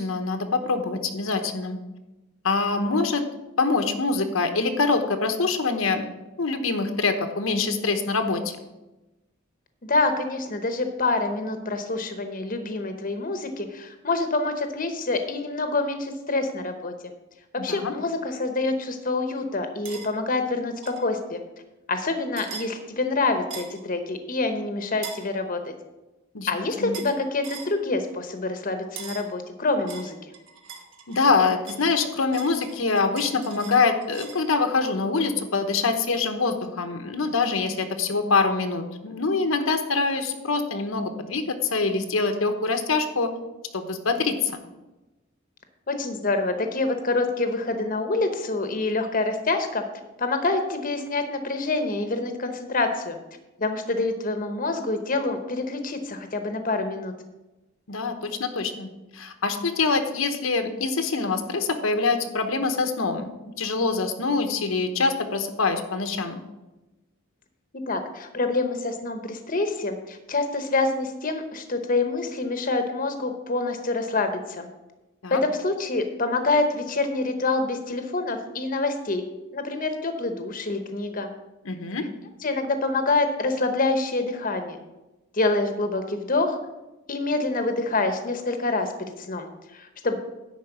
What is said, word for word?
Но надо попробовать обязательно. А может помочь музыка или короткое прослушивание, ну, любимых треков, уменьшить стресс на работе? Да, конечно, даже пара минут прослушивания любимой твоей музыки может помочь отвлечься и немного уменьшить стресс на работе. Вообще, Да. музыка создает чувство уюта и помогает вернуть спокойствие, особенно если тебе нравятся эти треки и они не мешают тебе работать. А есть ли у Действительно. тебя какие-то другие способы расслабиться на работе, кроме музыки? Да, ты знаешь, кроме музыки обычно помогает, э, когда выхожу на улицу, подышать свежим воздухом, ну, даже если это всего пару минут. Ну, и иногда стараюсь просто немного подвигаться или сделать легкую растяжку, чтобы взбодриться. Очень здорово. Такие вот короткие выходы на улицу и легкая растяжка помогают тебе снять напряжение и вернуть концентрацию, потому что дают твоему мозгу и телу переключиться хотя бы на пару минут. Да, точно, точно. А что делать, если из-за сильного стресса появляются проблемы со сном? Тяжело заснуть или часто просыпаюсь по ночам? Итак, проблемы со сном при стрессе часто связаны с тем, что твои мысли мешают мозгу полностью расслабиться. В этом Так. случае помогает вечерний ритуал без телефонов и новостей, например, теплый душ или книга. Мгм. Также иногда помогает расслабляющее дыхание. Делаешь глубокий вдох и медленно выдыхаешь несколько раз перед сном, чтобы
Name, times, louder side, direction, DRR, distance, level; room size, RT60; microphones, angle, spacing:
voice 1, 0.0-1.8 2.4-3.2 3.6-6.1 6.4-8.5 17.6-17.9 26.3-26.5 26.8-27.0 31.1-43.3 43.7-44.5 57.9-66.4 75.2-75.4 81.6-82.0, left 4 dB, 80° left, 6 dB, 1.0 m, -25 dB
voice 2, 9.8-16.9 17.5-21.4 21.9-25.7 26.5-30.1 45.9-49.8 50.2-53.2 53.6-57.1 67.9-74.7 75.3-79.3 79.5-81.3 82.4-84.8 85.3-86.6 87.1-90.2, left 3 dB, 40° left, 7 dB, 0.9 m, -26 dB
sound 1, 19.8-20.1 20.8-21.1 22.4-22.7 23.5-23.8 25.0-25.3 26.9-27.2 27.4-27.7 29.0-29.3 29.9-31.3 31.7-34.5, right 6 dB, 65° right, 1.4 m, -40 dB
10.5 x 4.6 x 7.9 m, 1.0 s
head